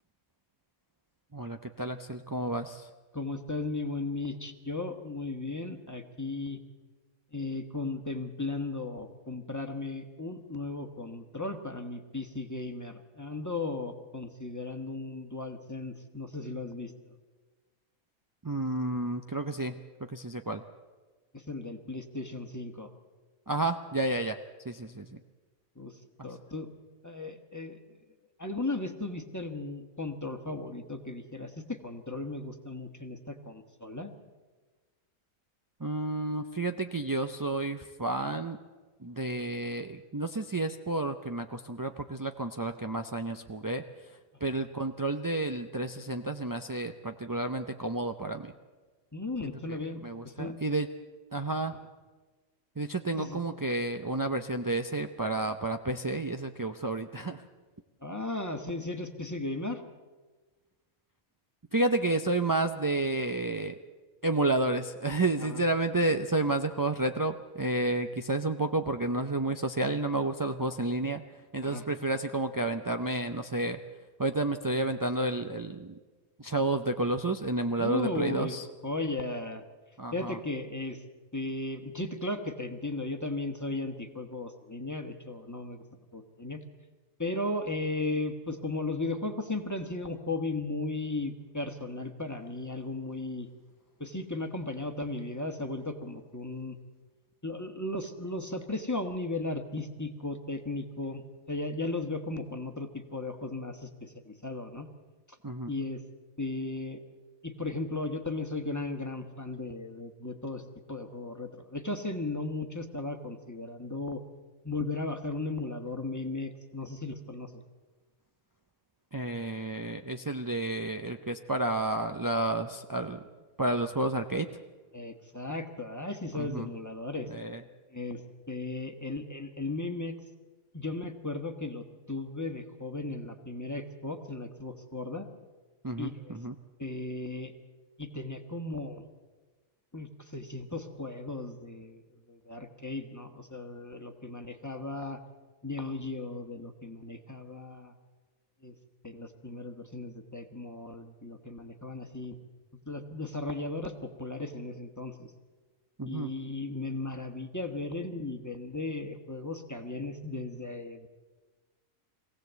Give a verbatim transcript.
Hola, ¿qué tal, Axel? ¿Cómo vas? ¿Cómo estás, mi buen Mitch? Yo muy bien, aquí eh, contemplando comprarme un nuevo control para mi P C gamer. Ando considerando un DualSense, no sé si lo has visto. Mm, creo que sí, creo que sí sé cuál. Es el del PlayStation cinco. Ajá, ya, ya, ya. Sí, sí, sí, sí. Justo. As- ¿Tú, eh, eh, alguna vez tuviste algún control favorito que dijeras, este control me gusta mucho en esta consola? Mm, fíjate que yo soy fan de... No sé si es porque me acostumbré porque es la consola que más años jugué, pero Ajá. el control del trescientos sesenta se me hace particularmente cómodo para mí. Mm, Siento suena que bien. me Es gusta. un... Y de... Ajá. Y de hecho Sí, tengo sí. como que una versión de ese para, para P C y es el que uso ahorita. Ah, sí, sí eres P C gamer. Fíjate que soy más de emuladores. Ah, Sinceramente, soy más de juegos retro. Eh, quizás es un poco porque no soy muy social y no me gustan los juegos en línea. Entonces ajá. prefiero así como que aventarme, no sé. Ahorita me estoy aventando el, el Shadow of the Colossus en emulador de Play Uy, dos. joya. Fíjate Ajá. que, este, sí, te- claro que te entiendo. Yo también soy antijuegos en línea. De hecho, no me gustan los juegos en línea. Pero, eh, pues como los videojuegos siempre han sido un hobby muy personal para mí, algo muy, pues sí, que me ha acompañado toda mi vida, se ha vuelto como que un lo- los, los aprecio a un nivel artístico, técnico, o sea, ya, ya los veo como con otro tipo de ojos más especializado, ¿no? Ujú. Y este, y por ejemplo, yo también soy gran, gran fan de, de, de todo ese tipo de juegos retro. De hecho, hace no mucho estaba considerando volver a bajar un emulador Memex, no sé si los conoces. Eh, es el de el que es para las al- para los juegos arcade. Exacto, ay, sí sabes de Ujú. emuladores. Eh, Este, el, el, el Memex, yo me acuerdo que lo tuve de joven en la primera Xbox, en la Xbox gorda, ujú, y ujú. este, y tenía como mm, seiscientos juegos de, de, de arcade, ¿no? O sea, de lo que manejaba Neo Geo, de lo que manejaba este, las primeras versiones de Tecmo, lo que manejaban así pues, las desarrolladoras populares en ese entonces. Ujú. Y me maravilla ver el nivel de juegos que habían es- desde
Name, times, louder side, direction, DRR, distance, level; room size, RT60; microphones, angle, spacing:
voice 1, 1.3-2.9 18.4-19.7 20.1-20.6 23.5-24.4 24.6-25.2 35.8-38.6 39.0-43.8 44.4-48.5 49.4-50.9 51.3-51.7 52.8-57.4 61.7-63.8 64.2-71.2 71.5-73.8 74.2-75.9 76.4-78.7 80.0-80.4 105.4-105.7 119.1-123.2 123.6-124.5 126.3-126.7 127.3-127.6 135.8-136.5 156.0-156.3, right 2 dB, 30° right, 5 dB, 0.3 m, -31 dB
voice 2, 3.1-6.6 7.3-16.9 21.3-22.9 25.7-26.7 27.0-28.0 28.4-34.1 49.1-50.6 53.1-53.4 58.0-59.8 65.4-65.6 71.6-71.9 77.8-78.6 78.8-79.6 80.1-81.0 81.3-85.8 86.1-86.6 87.2-93.5 94.0-96.8 97.4-104.9 105.3-105.4 105.7-106.0 106.4-107.0 107.4-114.2 114.6-117.6 124.9-127.3 127.9-128.2 128.5-130.1 130.7-135.3 136.0-136.4 136.8-137.5 138.0-139.0 139.9-142.0 142.3-145.2 145.6-147.9 148.6-148.7 149.0-152.4 152.9-155.3 156.0-161.1, left 2 dB, 15° left, 6 dB, 1.3 m, -36 dB
23.0 x 16.5 x 8.1 m, 1.3 s
omnidirectional pair, 1.5 m